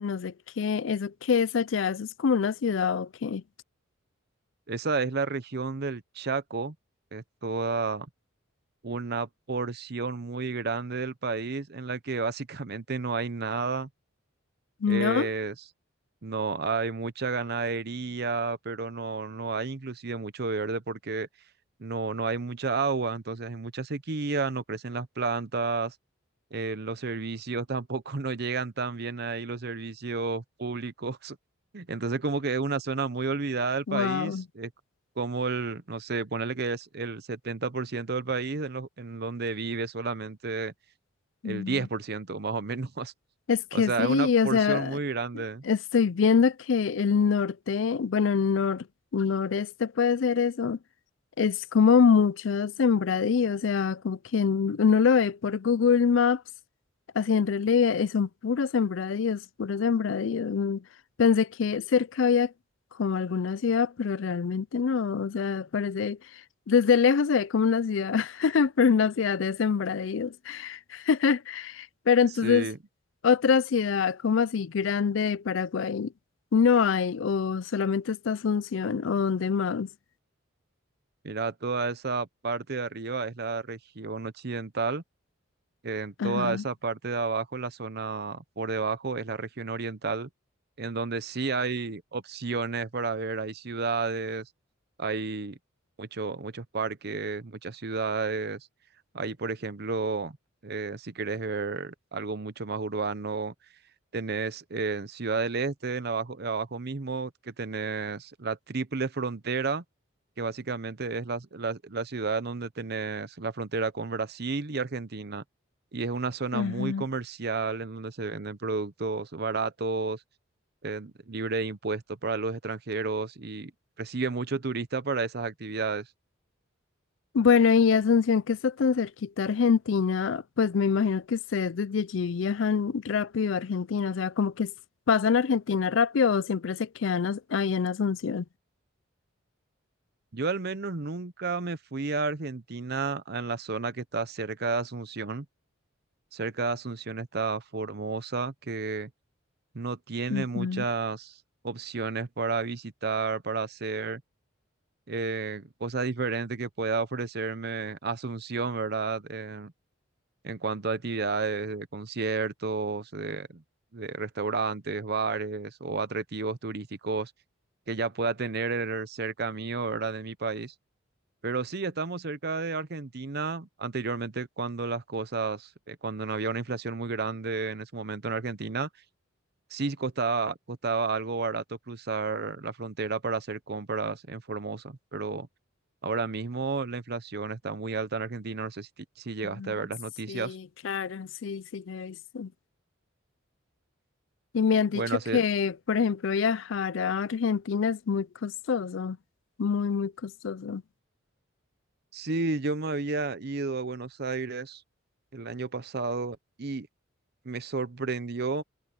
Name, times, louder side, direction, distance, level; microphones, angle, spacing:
voice 1, 0.0-3.4 14.8-15.3 33.9-34.4 41.4-41.9 43.5-44.9 45.3-48.9 49.1-50.8 51.4-56.4 57.1-60.8 61.2-62.5 63.0-66.2 66.7-72.7 73.2-76.1 76.5-79.9 86.2-86.6 116.5-117.0 127.3-134.7 135.1-138.4 150.3-150.8 189.6-189.7 190.3-192.5 194.5-195.0 195.3-199.2 199.6-200.8, left 6 dB, 65° left, 0.4 m, -25 dB
voice 2, 4.7-6.7 7.1-8.1 8.8-13.9 14.9-15.5 16.2-21.3 21.8-25.9 26.5-31.4 31.7-34.7 35.2-40.7 41.4-43.1 43.7-45.6 72.4-72.8 81.2-85.0 85.8-90.3 90.8-94.5 95.0-95.6 96.0-98.6 99.1-100.4 100.6-103.5 104.1-109.8 110.4-115.4 115.9-120.2 120.8-123.7 124.0-126.1 140.3-145.5 146.3-149.1 149.7-151.4 151.6-154.2 155.1-159.7 160.4-163.6 163.9-167.3 167.9-170.7 171.4-178.9 179.7-185.5 186.0-188.9 189.2-190.6 194.9-195.4 202.1-204.8 205.3-206.9 207.4-208.6, right 4 dB, 50° right, 0.8 m, -31 dB
head